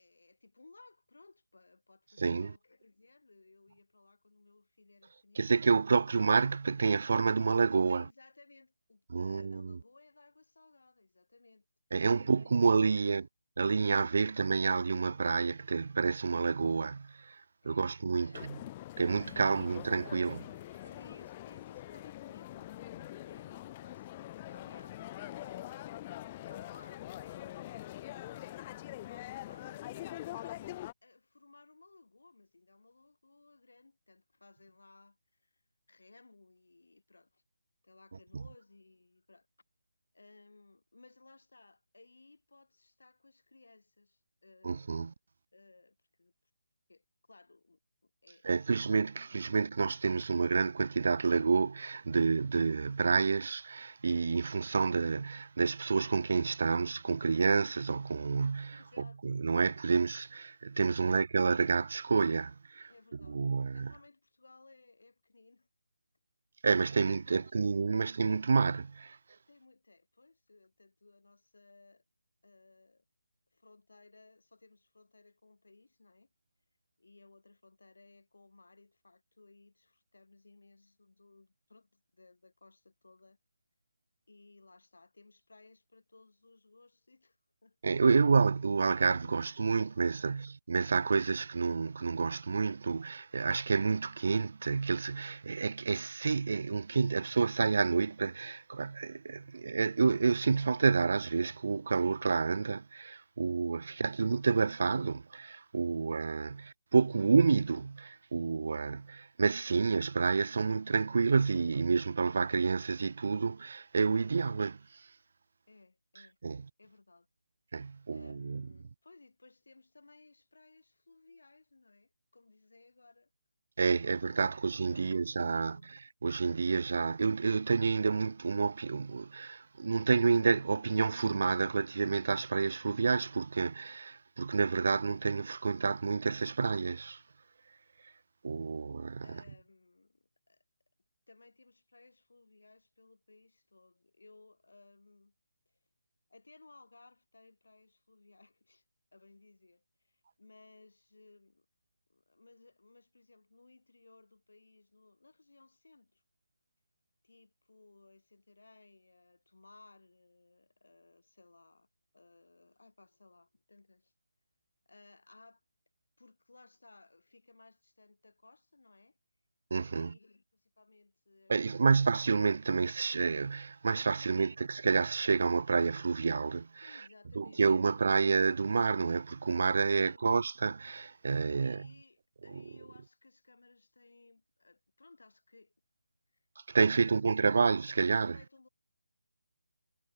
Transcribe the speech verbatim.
é tipo um lago, pronto, pode fazer Sim. o que quiser. Eu ia para lá quando o meu filho era Quer dizer pequenino. que é o próprio mar que tem a forma de uma lagoa. Exatamente. O- A, a Hum. lagoa é de água salgada, exatamente. É um pouco É, como ali, eh, ali em Aveiro também há ali uma praia que te- parece uma lagoa. Eu gosto muito, porque é muito calmo, muito tranquilo. a formar uma lagoa, mas ainda é uma lagoa grande, tanto que fazem lá remo e pronto. Tem lá canoas e pronto. Hum, mas lá está, aí podes estar com as crianças. hum, Uhum. uh, porque, porque, claro, é, É, é uma felizmente, que- lagoa. felizmente que nós temos uma grande quantidade de lagoa, de, de praias, e em função da- das pessoas com quem estamos, com crianças ou com, ou com- Exato, não é? Podemos, temos um leque alargado de escolha. é verdade. O, Mas eh, realmente Portugal é, é pequenino. é, mas tem muito, é pequenininho, mas tem muito mar. Tem muito, é, pois, tanto a nossa uh, fronteira, só temos fronteira com um país, não é? E a outra fronteira é com o mar e de facto aí desfrutamos imenso do, pronto, da, da costa toda e lá está, temos praias para todos os gostos e tudo. É, eu, eu o Algarve gosto muito, mas, mas há coisas que não, que não gosto muito. Acho que é muito quente. Aqueles, é, é, é, se- é um quente. A pessoa sai à noite para. é- Eu, eu sinto falta de ar às vezes com o calor que lá anda. O, fica aquilo muito abafado. O, ah, pouco úmido. O, ah, mas sim, as praias são muito tranquilas e, e mesmo para levar crianças e tudo é o ideal. É, é, É, é verdade. é, o, Hum, pois, e depois temos também as praias fluviais, não é? Como dizem agora. É, é verdade que hoje em dia já, hoje em dia já, eu, eu tenho ainda muito uma opinião, não tenho ainda opinião formada relativamente às praias fluviais, porque, porque na verdade não tenho frequentado muito essas praias. O, Hum, também temos praias fluviais pelo país todo. Eu, hum, até no Algarve tem praias fluviais, a bem dizer. Mas, hum, mas, mas, por exemplo, no interior do país, no- na região centro, tipo em Santarém, a Tomar, eh, eh, sei lá, eh, ai pá, sei lá, tantas. Eh, há, porque lá está, fica mais distante da costa, não é? uhum. E principalmente É, as e mais praias. facilmente também se, che- mais facilmente que se calhar se chega a uma praia fluvial do que a Exatamente. uma praia do mar, não é? Porque o mar é a costa. é, Aí, aí eu acho que as câmaras têm. eh, Pronto, acho que que tem feito um bom trabalho, se têm calhar. feito um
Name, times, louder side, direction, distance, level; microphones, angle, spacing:
voice 1, 0.0-5.5 7.7-13.3 14.2-14.3 17.6-17.9 18.2-18.4 20.7-26.0 26.4-28.4 29.1-35.6 35.9-37.4 37.8-39.5 40.1-45.2 45.5-46.3 46.9-48.7 58.7-59.2 60.8-61.3 62.9-63.4 63.7-65.7 66.9-67.7 69.5-72.0 72.4-73.0 73.5-76.3 77.0-83.4 84.3-88.3 89.2-90.3 103.8-103.9 115.7-116.4 116.8-117.3 118.1-123.3 124.3-124.5 124.9-125.9 139.2-140.6 141.3-145.3 146.3-148.8 149.1-151.7 152.1-156.2 157.2-161.9 162.1-164.1 164.9-165.6 166.2-169.2 169.7-172.0 174.2-174.6 176.8-177.6 178.0-178.2 179.8-180.4 181.4-185.7 186.8-187.5 188.1-188.7, left 3 dB, 85° left, 5.6 m, -60 dB
voice 2, 2.2-2.5 5.4-8.1 9.1-9.8 11.9-13.3 13.6-18.6 19.0-20.4 38.3-38.4 44.6-45.1 48.4-62.9 63.3-63.9 66.6-69.2 87.8-115.0 116.4-116.7 117.7-118.7 123.8-137.2 138.4-139.3 169.7-170.2 171.5-176.9 177.4-181.9 182.5-182.6 186.7-188.4, right 4 dB, 50° right, 0.3 m, -29 dB
sound 1, 18.3-30.9, left 14 dB, 15° left, 0.8 m, -44 dB
hypercardioid pair, 175°, 0 cm